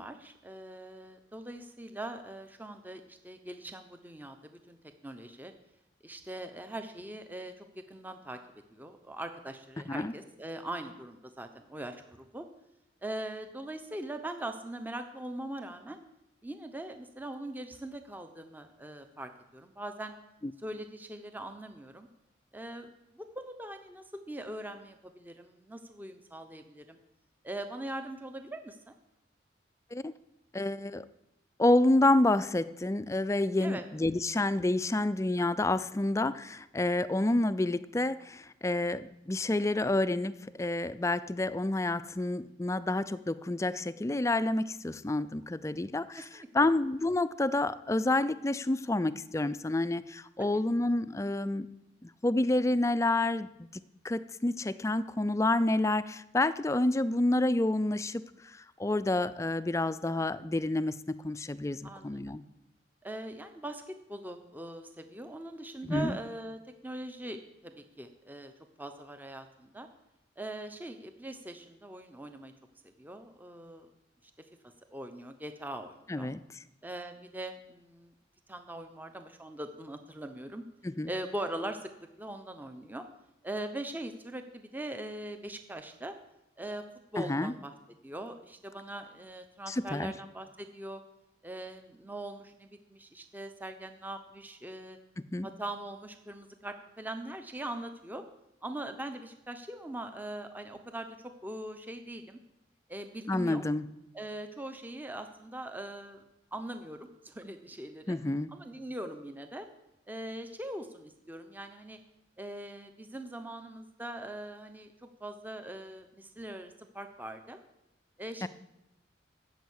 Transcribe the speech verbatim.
Var. Eee, dolayısıyla, eee, şu anda, işte, gelişen bu dünyada bütün teknoloji, işte, eee, her şeyi, eee, çok yakından takip ediyor. Arkadaşları, Hı hı. herkes, eee, aynı durumda zaten o yaş grubu. Eee, dolayısıyla ben de aslında meraklı olmama rağmen yine de mesela onun gerisinde kaldığımı, eee, fark ediyorum. Bazen Hı. söylediği şeyleri anlamıyorum. Eee, bu konuda, hani, nasıl bir öğrenme yapabilirim, nasıl uyum sağlayabilirim? Eee, bana yardımcı olabilir misin? Eee, oğlundan bahsettin, eee, ve yen Evet. gelişen, değişen dünyada aslında, eee, onunla birlikte, eee, bir şeyleri öğrenip, eee, belki de onun hayatına daha çok dokunacak şekilde ilerlemek istiyorsun anladığım kadarıyla. Kesinlikle. Ben bu noktada özellikle şunu sormak istiyorum sana, hani, Tabii. oğlunun, ımm, hobileri neler, dikkatini çeken konular neler? Belki de önce bunlara yoğunlaşıp orada, eee, biraz daha derinlemesine konuşabiliriz bu konuyu. Anladım. Eee, yani, basketbolu, ııı, seviyor. Onun Hı dışında, hı. eee, teknoloji tabii ki, eee, çok fazla var hayatında. Eee, şey, PlayStation'da oyun oynamayı çok seviyor. Iıı, işte, FIFA s oynuyor, GTA oynuyor. Evet. Eee, bir de, ımm, bir tane daha oyun vardı ama şu anda adını hatırlamıyorum. Hı hı. Eee, bu aralar sıklıkla ondan oynuyor. Eee, ve şey, sürekli bir de, eee, Beşiktaş'ta, eee, Hı hı. futboldan bahsediyor. İşte, bana, eee, Süper. transferlerden bahsediyor. Eee, ne olmuş, ne bitmiş, işte, Sergen ne yapmış, eee, Hı hı. hata mı olmuş, kırmızı kart mı falan her şeyi anlatıyor. Ama ben de Beşiktaşlıyım ama, eee, hani, o kadar da çok, uuu, şey değilim, eee, bilgim yok. Anladım. Eee, çoğu şeyi aslında, eee, anlamıyorum söylediği Hı şeyleri hı. ama dinliyorum yine de. Eee, şey olsun istiyorum, yani, hani, eee, bizim zamanımızda, eee, hani, çok fazla, eee, nesiller arası fark vardı. Eee, ş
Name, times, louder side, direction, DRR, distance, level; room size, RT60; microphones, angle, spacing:
voice 1, 0.0-4.4 4.7-4.8 5.0-5.5 6.0-8.4 8.7-12.5 13.0-16.0 16.4-20.1 20.6-22.1 22.5-27.0 27.4-28.9 33.6-33.8 46.2-46.7 50.4-50.5 61.8-62.2 63.0-67.4 67.6-68.5 68.8-69.9 70.4-72.5 72.8-73.9 74.9-76.3 76.8-78.1 78.5-80.6 81.1-81.9 82.2-83.0 83.4-86.1 86.6-86.8 87.1-87.7 88.0-91.0 91.4-95.0 95.4-98.2 98.6-101.1 101.4-102.4 102.9-103.6 104.1-106.2 106.5-108.2 108.5-109.7 110.1-112.0 112.4-114.9 115.2-117.6 118.2-118.5, right 1 dB, 10° right, 7 dB, 0.7 m, -41 dB
voice 2, 30.5-31.1 31.6-51.7 52.0-53.7 54.0-62.4 65.8-66.2 76.1-76.6 80.8-81.1 87.2-87.5 89.7-90.1 95.2-95.5 103.3-103.9 108.1-108.5 118.4-118.5, left 2 dB, 15° left, 15 dB, 0.4 m, -29 dB
13.0 x 7.1 x 8.3 m, 0.90 s
head